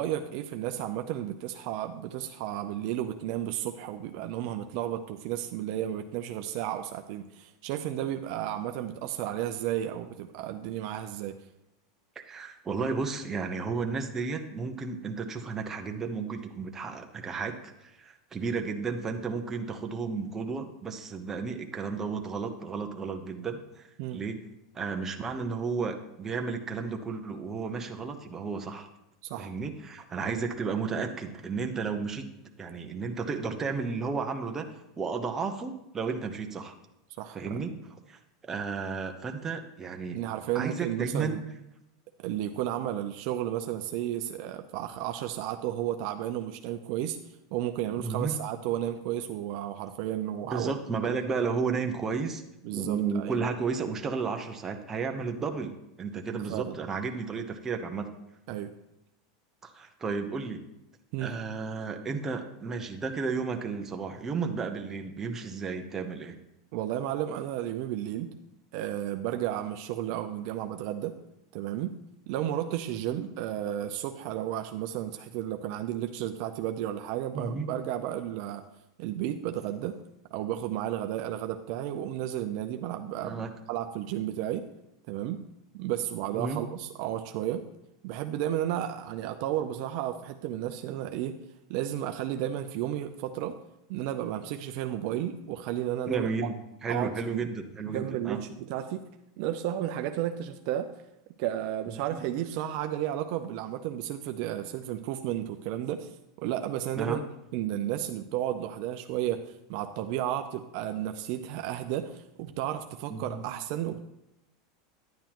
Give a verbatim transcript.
رأيك ايه في الناس عامة اللي بتصحى بتصحى بالليل وبتنام بالصبح وبيبقى نومها متلخبط، وفي ناس من اللي هي ما بتنامش غير ساعة او ساعتين؟ شايف ان ده بيبقى عامة بتأثر عليها ازاي، او بتبقى الدنيا معاها ازاي؟ والله بص، يعني هو الناس ديت ممكن انت تشوفها ناجحة جدا، ممكن تكون بتحقق نجاحات كبيرة جدا، فانت ممكن تاخدهم قدوة. بس صدقني الكلام دوت غلط غلط غلط جدا. مم. ليه؟ آه مش معنى ان هو بيعمل الكلام ده كله وهو ماشي غلط يبقى هو صح. صح. فاهمني؟ انا عايزك تبقى متأكد ان انت لو مشيت، يعني ان انت تقدر تعمل اللي هو عامله ده واضعافه لو انت مشيت صح. صح فعلا. فاهمني؟ آه فانت يعني يعني عارفين عايزك ممكن مثلا دايما. اللي يكون عمل الشغل مثلا سي في عشر ساعات وهو تعبان ومش نايم كويس، هو ممكن يعمله في خمس مهم. ساعات وهو نايم كويس، وحرفيا هو بالظبط، ما بالك بقى لو هو نايم كويس بالظبط. وكل ايوه. حاجه كويسه واشتغل العشر ساعات هيعمل الدبل. انت كده بالظبط، فعلا. انا عاجبني طريقه تفكيرك عامه. ايوه. طيب قول لي، مم. آه انت ماشي ده كده يومك الصباح، يومك بقى بالليل بيمشي ازاي؟ بتعمل ايه؟ والله يا معلم، انا يومي بالليل أه برجع من الشغل او من الجامعه بتغدى. تمام. لو ما رحتش الجيم أه الصبح، لو عشان مثلا صحيت، لو كان عندي الليكتشرز بتاعتي بدري ولا حاجه، ب- برجع بقى ال- البيت بتغدى، او باخد معايا الغداء الغدا بتاعي، واقوم نازل النادي بلعب بقى، معاك. بلعب في الجيم بتاعي. تمام. بس وبعدها مم. اخلص اقعد شويه. بحب دايما ان انا يعني اطور بصراحه في حته من نفسي، ان انا ايه، لازم اخلي دايما في يومي فتره ان انا ابقى ما امسكش فيها الموبايل، واخلي ان انا دايما جميل، حلو اقعد حلو جدا، حلو جنب جدا، النيتش اه. بتاعتي. ده بصراحه من الحاجات اللي انا اكتشفتها. ك مش عارف هي دي بصراحه حاجه ليها علاقه بالعامه بسيلف سيلف امبروفمنت والكلام ده ولا لا، بس انا دايما بشوف اه. ان الناس اللي بتقعد لوحدها شويه مع الطبيعه بتبقى نفسيتها اهدى، وبتعرف تفكر احسن.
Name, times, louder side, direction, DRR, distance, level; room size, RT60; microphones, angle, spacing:
voice 1, 0.0-11.4 24.0-24.2 29.2-29.5 30.3-30.4 37.2-37.6 40.1-41.4 42.2-47.2 47.5-50.7 51.0-51.2 52.6-53.3 56.3-56.8 58.5-58.7 61.1-61.3 66.7-68.3 68.7-71.2 71.5-72.0 72.3-78.7 79.0-80.0 80.3-83.4 83.7-84.7 85.1-85.5 85.7-87.6 88.0-91.4 91.7-93.6 93.9-96.5 96.9-97.5 97.8-99.0 99.4-100.9 101.4-106.1 106.4-107.2 107.5-114.0, right 12 dB, 60° right, 6 dB, 0.5 m, -33 dB
voice 2, 12.3-24.4 24.7-28.9 29.4-32.3 32.6-34.7 35.0-36.7 37.3-37.8 38.1-40.2 40.5-41.4 48.0-48.3 50.4-52.4 52.7-58.1 59.6-60.6 61.2-66.4 73.1-73.2 77.3-77.7 83.2-83.5 86.3-86.6 96.1-98.4 106.9-107.2 113.1-113.4, right 5 dB, 20° right, 4 dB, 0.9 m, -33 dB
10.5 x 9.2 x 3.0 m, 0.87 s
supercardioid pair, 130°, 2 cm